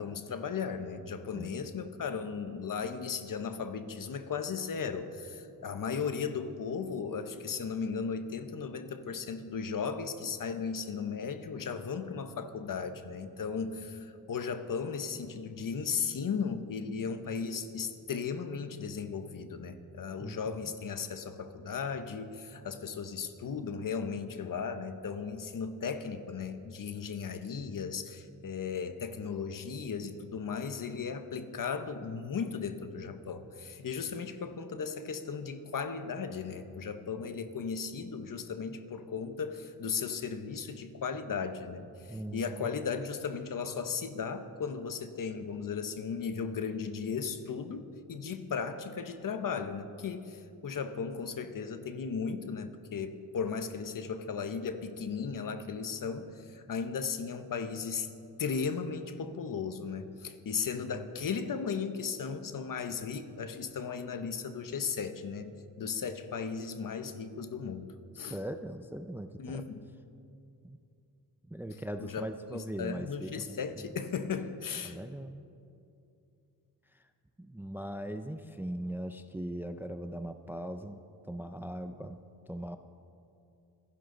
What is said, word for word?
Vamos trabalhar, né? Japonês, meu caro, lá índice de analfabetismo é quase zero. A maioria do povo, acho que se eu não me engano, oitenta, noventa por cento dos jovens que saem do ensino médio já vão para uma faculdade, né? Então, o Japão, nesse sentido de ensino, ele é um país extremamente desenvolvido, né? Ah, os jovens têm acesso à faculdade, as pessoas estudam realmente lá, né? Então, o ensino técnico, né, de engenharias, eh, tecnologias e tudo mais, ele é aplicado muito dentro do Japão. E justamente por conta dessa questão de qualidade, né? O Japão, ele é conhecido justamente por conta do seu serviço de qualidade, né? E a qualidade justamente ela só se dá quando você tem, vamos dizer assim, um nível grande de estudo e de prática de trabalho, né? Que o Japão com certeza tem muito, né? Porque por mais que eles sejam aquela ilha pequenininha lá que eles são, ainda assim é um país extremamente populoso, né? E sendo daquele tamanho que são, são mais ricos, acho que estão aí na lista do G sete, né? Dos sete países mais ricos do mundo. Sério? Não sabia não que tá. Hum. Me lembro que era O dos mais Japão desenvolvidos, está mais no ricos. G sete. Ah, legal. Mas, enfim, eu acho que agora eu vou dar uma pausa, tomar água, tomar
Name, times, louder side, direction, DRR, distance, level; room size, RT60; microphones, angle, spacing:
voice 1, 0.0-41.9 42.3-58.1 58.4-65.5 65.8-68.4 69.4-69.8 72.0-75.0, left 6 dB, 55° left, 9 dB, 1.1 m, -36 dB
voice 2, 20.2-20.6 42.1-42.7 60.9-61.0 68.1-69.6 70.6-70.8 71.5-73.9 74.8-75.4 76.9-77.0 77.4-81.0 81.3-82.2 82.5-82.8, right 1 dB, 5° right, 8 dB, 0.5 m, -40 dB
25.5 x 11.0 x 3.9 m, 2.6 s
cardioid pair, 95°, 40 cm